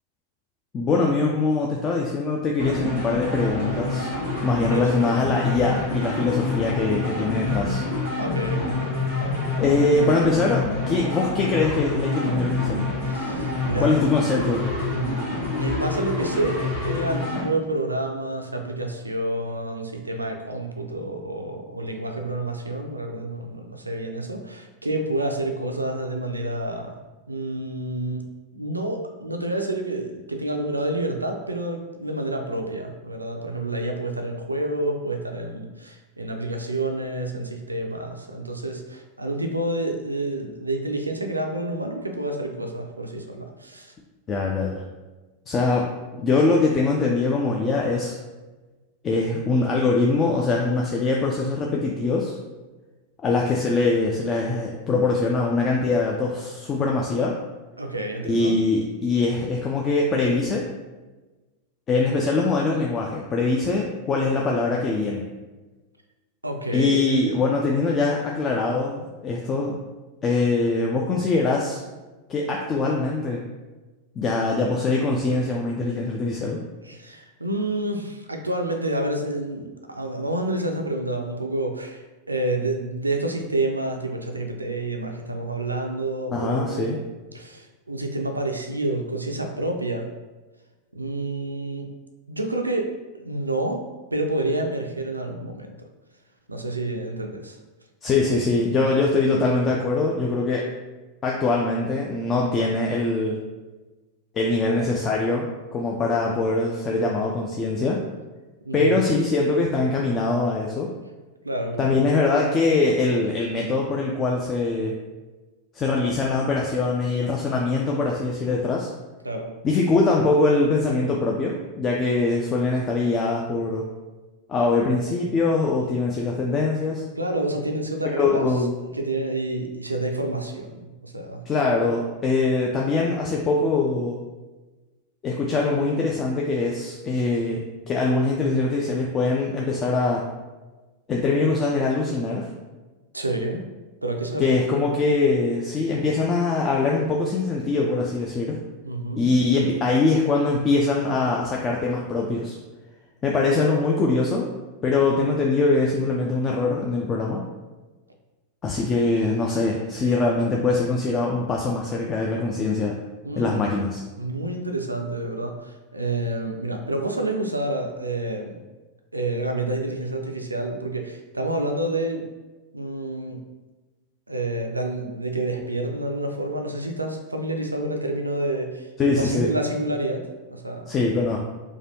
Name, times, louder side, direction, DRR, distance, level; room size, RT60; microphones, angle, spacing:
voice 1, 0.7-4.1 4.4-7.8 9.4-12.8 13.8-14.7 44.3-44.8 45.5-48.2 49.0-52.4 53.2-57.4 58.2-60.7 61.9-65.2 66.7-69.8 70.2-71.8 72.3-73.4 74.2-76.6 86.3-87.0 98.0-100.7 101.2-103.4 104.3-108.0 108.7-110.9 111.8-115.0 115.7-118.9 119.6-123.9 124.5-127.0 128.2-128.7 131.5-134.2 135.2-140.2 141.1-142.5 144.4-148.6 149.2-152.6 153.2-154.5 154.8-157.4 158.6-163.0 163.4-164.0 179.0-179.5 180.9-181.4, left 3 dB, 30° left, -1 dB, 0.4 m, -23 dB
sound 1, 2.6-17.5, left 3 dB, 70° left, 1.5 m, -27 dB
voice 2, 4.7-5.2 8.2-9.0 13.0-13.9 14.9-27.0 27.3-28.3 28.5-43.9 57.8-58.6 60.3-60.4 66.4-67.5 76.9-87.0 87.3-90.1 90.9-91.9 92.3-93.8 94.1-95.8 96.5-97.6 99.1-99.2 108.6-109.1 111.4-112.1 119.2-119.5 127.2-128.5 128.9-131.4 143.1-143.7 144.0-144.5 148.8-149.3 160.0-160.1 163.2-163.7 164.2-168.6 169.1-172.2 172.7-173.4 174.3-178.9 179.2-180.9, right 1 dB, 90° right, 4 dB, 0.3 m, -28 dB
3.2 x 2.3 x 2.7 m, 1.2 s
figure-of-eight pair, 90°, 0 cm